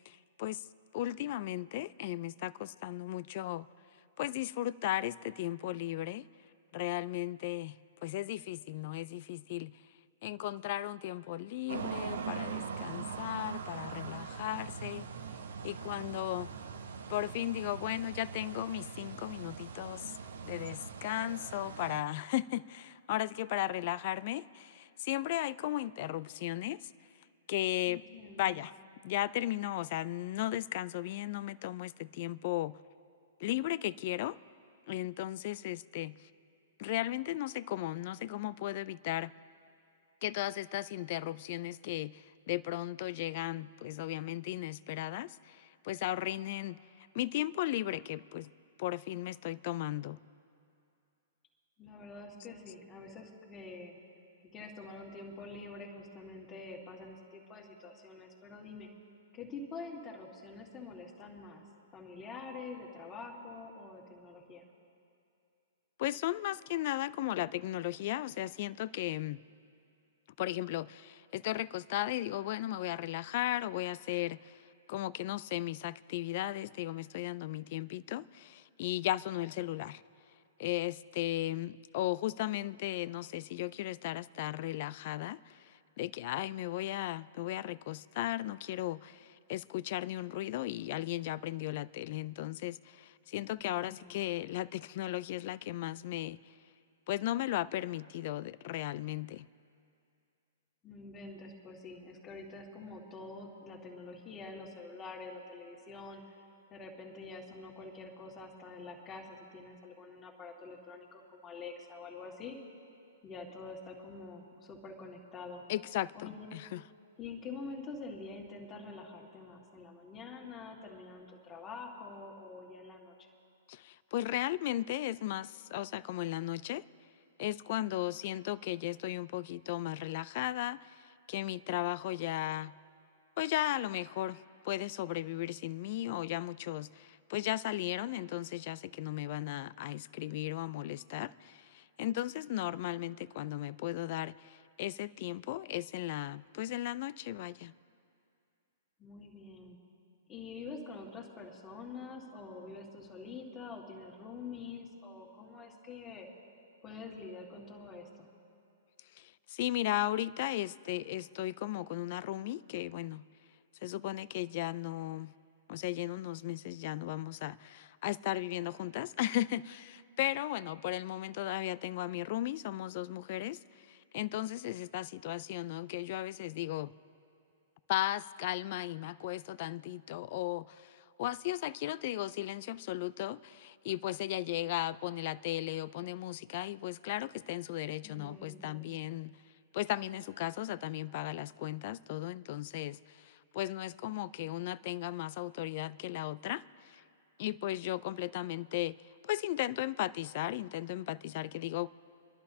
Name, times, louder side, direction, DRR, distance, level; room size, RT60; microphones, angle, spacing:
voice 1, 0.9-3.7 4.2-6.3 6.7-7.7 8.0-9.7 10.2-15.0 15.6-16.5 17.1-20.0 20.4-26.8 27.5-28.0 28.4-28.7 29.0-32.7 33.4-34.4 34.9-36.1 36.8-39.3 40.2-45.6 45.8-46.8 47.1-48.5 48.8-50.2 66.0-69.4 70.4-74.4 74.9-80.0 80.6-85.4 86.0-96.4 97.1-99.5 115.7-116.8 123.7-126.8 127.4-130.8 131.3-132.7 133.4-134.4 134.6-147.7 159.5-163.2 163.8-165.3 165.7-173.6 174.1-176.9 177.9-180.7 181.2-189.3 189.7-193.0 193.5-196.6 197.4-199.0 199.3-201.9, left 15 dB, 50° left, 19 dB, 0.4 m, -36 dB
sound 1, 11.7-22.0, right 6 dB, 80° right, 0.9 m, -42 dB
voice 2, 27.9-28.5 51.8-54.0 54.5-58.9 59.3-61.6 61.9-64.6 93.5-94.3 100.8-106.2 106.7-112.6 113.2-115.6 116.1-116.5 117.2-123.3 149.0-149.8 150.3-156.3 156.8-158.3 188.0-188.9, left 4 dB, 25° left, -1 dB, 2.3 m, -46 dB
29.0 x 11.5 x 2.8 m, 2.6 s
hypercardioid pair, 130°, 0 cm